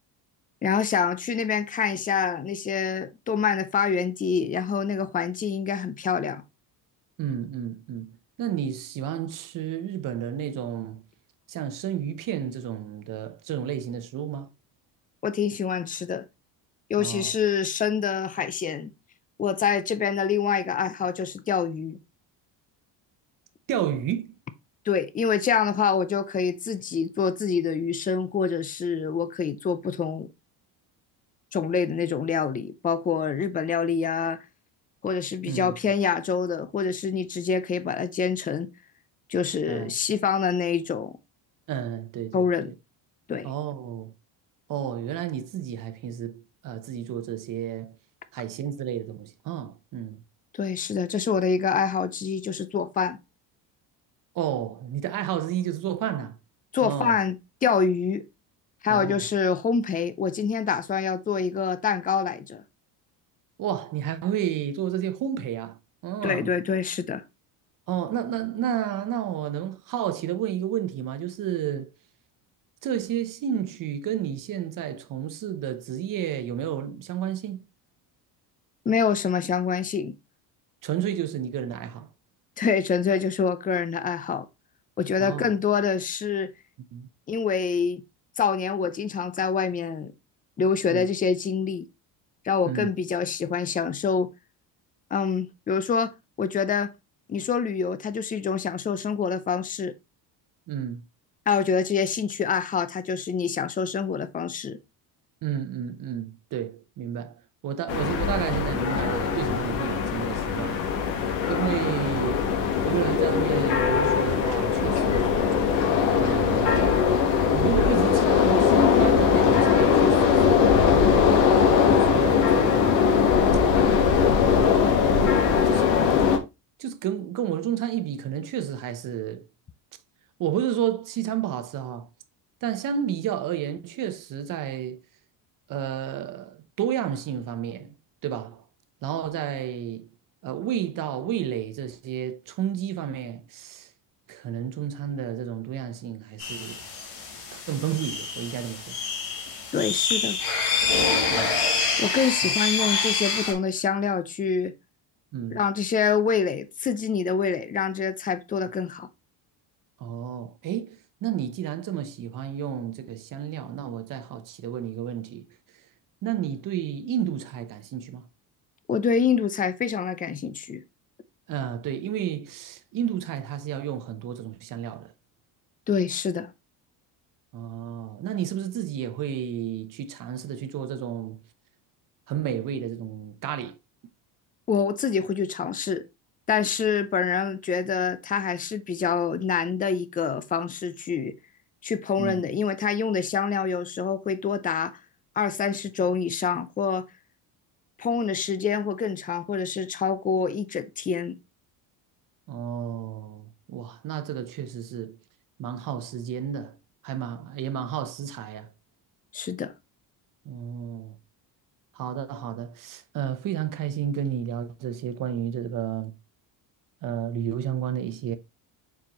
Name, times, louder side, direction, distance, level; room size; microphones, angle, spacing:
voice 1, 0.6-6.4 15.2-16.2 16.9-18.9 19.4-22.0 24.9-30.3 31.5-34.4 35.0-38.7 39.3-41.1 42.3-42.7 43.3-43.5 50.6-53.2 56.7-57.4 57.6-58.2 58.8-62.6 66.2-67.2 78.9-80.1 82.6-84.5 85.0-86.5 87.3-88.0 88.4-90.1 90.6-91.9 92.4-94.3 95.1-96.1 96.4-96.9 97.3-99.9 101.5-104.8 149.7-150.4 152.0-154.7 155.5-159.1 168.9-170.8 175.9-176.5 184.7-186.0 186.5-191.3 191.8-195.0 195.4-197.0 198.0-201.4 209.3-209.7, left 6 dB, 20° left, 0.5 m, -26 dB
voice 2, 7.2-8.1 8.4-11.0 11.5-14.5 17.0-17.3 23.7-24.3 35.4-35.7 39.7-39.9 41.7-42.5 43.4-44.1 44.7-47.9 48.3-50.2 54.3-56.4 56.8-57.2 58.9-59.2 63.6-65.8 66.0-66.5 67.9-71.9 72.8-77.6 80.8-82.1 85.2-85.5 86.9-87.1 90.9-91.0 92.6-92.9 100.7-101.0 105.4-107.3 107.6-110.8 111.5-112.5 112.8-115.3 116.1-117.0 117.5-120.9 121.9-123.0 125.6-125.9 126.8-129.4 130.4-132.1 132.6-135.0 135.7-137.9 138.2-138.6 139.0-140.1 140.4-143.9 144.3-146.8 147.5-149.0 151.3-151.6 155.3-155.6 160.0-161.0 161.2-165.4 166.2-168.2 171.5-175.1 177.5-181.4 182.3-183.8 192.2-192.4 202.5-205.2 205.6-206.8 207.0-208.7 210.5-211.1 212.0-216.1 217.0-218.4, right 10 dB, 50° right, 0.9 m, -31 dB
sound 1, 107.9-126.4, left 7 dB, 80° left, 1.5 m, -21 dB
sound 2, 146.4-153.5, left 5 dB, 65° left, 2.4 m, -26 dB
7.0 x 4.5 x 3.0 m
cardioid pair, 135°, 43 cm